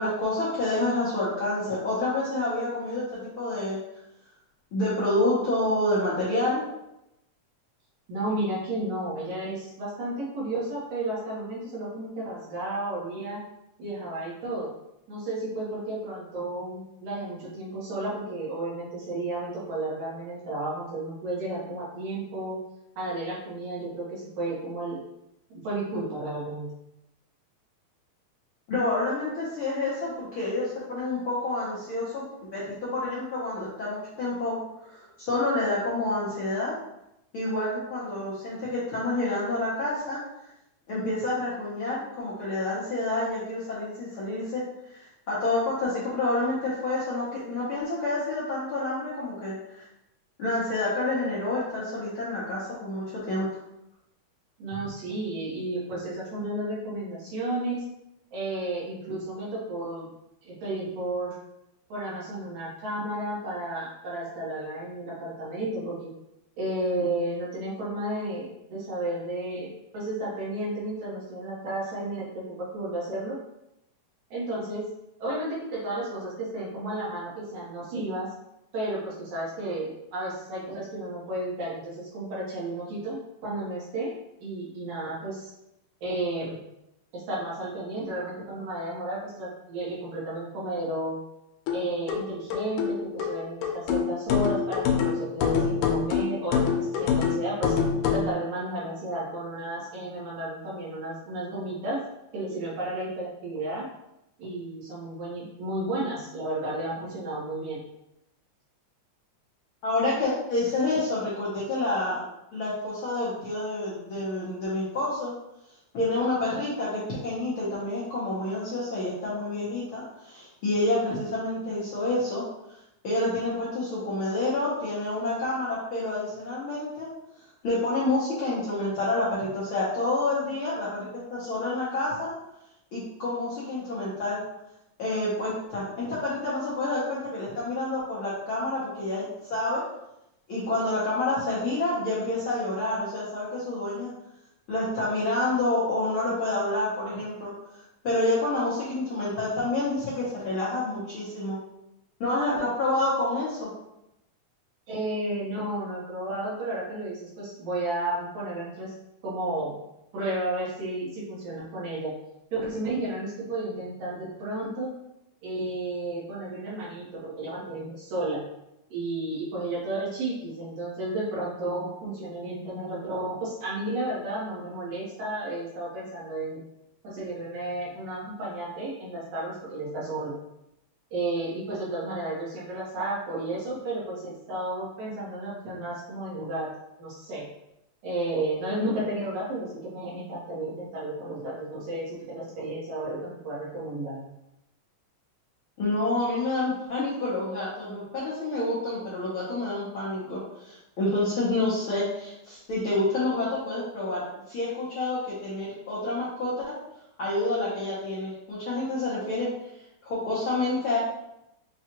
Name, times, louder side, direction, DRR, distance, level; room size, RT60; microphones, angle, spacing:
voice 1, 0.0-3.8 4.7-6.6 28.7-32.2 32.5-36.7 37.3-40.2 40.9-44.6 44.9-49.8 50.4-53.5 109.8-112.2 112.5-115.3 115.9-122.4 123.0-127.1 127.6-132.3 132.9-134.4 135.0-139.8 140.5-144.1 144.7-147.5 148.0-151.6 152.2-153.7 195.8-204.2 204.5-206.7 207.2-209.5 210.0-211.0, left 2 dB, 65° left, -8 dB, 1.4 m, -28 dB
voice 2, 8.1-13.4 13.8-14.7 15.1-22.6 23.0-25.0 25.5-26.7 54.6-57.8 58.3-60.1 60.4-61.4 61.9-66.1 66.6-73.4 74.3-74.8 75.2-78.3 78.7-83.2 83.4-84.1 84.4-85.5 86.0-86.6 87.1-91.2 91.7-97.7 98.1-102.0 102.3-103.9 104.4-107.8 154.9-158.9 159.2-159.7 160.1-162.1 162.5-164.9 165.4-168.4 168.9-176.6 177.0-180.4 181.1-186.7 187.0-187.4 188.0-194.2, right 1 dB, 75° right, -6 dB, 2.6 m, -32 dB
sound 1, 91.7-98.3, left 6 dB, 85° left, 2.1 m, -26 dB
6.1 x 2.4 x 2.9 m, 0.86 s
omnidirectional pair, 3.4 m